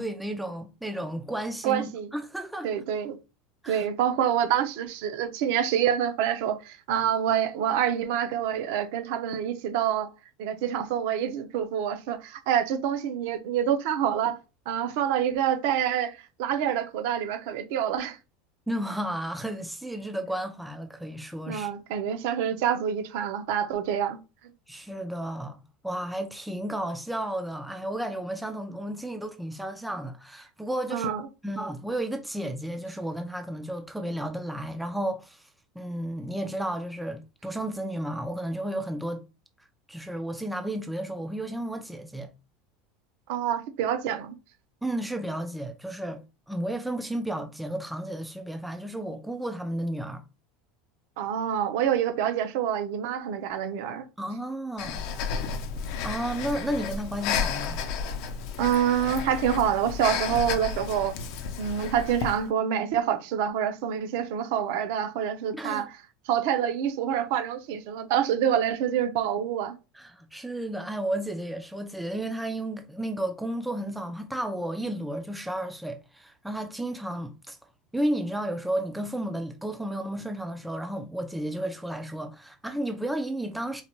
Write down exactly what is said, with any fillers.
对那种那种关心。关系，对对对，包括我当时是去年十一月份回来的时候，啊、我我二姨妈跟我呃跟他们一起到那个机场送我，一直嘱咐我说，哎呀，这东西你你都看好了，啊、放到一个带拉链儿的口袋里边儿可别掉了。哇，很细致的关怀了，可以说是。嗯，感觉像是家族遗传了，大家都这样。是的，哇，还挺搞笑的。哎，我感觉我们相同，我们经历都挺相像的。不过就是，嗯，嗯，好，我有一个姐姐，就是我跟她可能就特别聊得来。然后，嗯，你也知道，就是独生子女嘛，我可能就会有很多，就是我自己拿不定主意的时候，我会优先问我姐姐。哦，是表姐吗？嗯，是表姐，就是嗯，我也分不清表姐和堂姐的区别，反正就是我姑姑他们的女儿。哦，我有一个表姐是我姨妈他们家的女儿。哦，哦，那那你跟她关系好吗？嗯，还挺好的。我小时候的时候，嗯，她经常给我买一些好吃的，或者送一些什么好玩儿的，或者是她淘汰的衣服或者化妆品什么，当时对我来说就是宝物啊。是的，哎，我姐姐也是，我姐姐因为她因为那个工作很早，她大我一轮儿就十二岁，然后她经常，因为你知道有时候你跟父母的沟通没有那么顺畅的时候，然后我姐姐就会出来说啊，你不要以你当时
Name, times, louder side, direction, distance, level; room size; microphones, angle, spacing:
voice 1, 0.0-2.7 3.6-3.8 18.7-21.7 24.7-31.1 31.4-35.5 35.8-39.2 39.9-42.3 44.8-50.2 54.2-55.0 55.8-57.8 65.5-65.9 69.9-77.6 77.9-83.8, right 1 dB, ahead, 0.3 m, -33 dB
voice 2, 1.6-2.1 2.6-3.2 3.7-10.1 10.4-14.4 14.7-18.2 21.5-24.2 30.9-31.2 43.3-44.4 51.2-54.0 58.6-61.1 61.6-65.9 66.2-69.8, right 9 dB, 60° right, 0.6 m, -27 dB
Breathing, 54.8-62.5, left 6 dB, 55° left, 0.5 m, -32 dB
4.0 x 2.2 x 2.9 m
supercardioid pair, 165°, 0 cm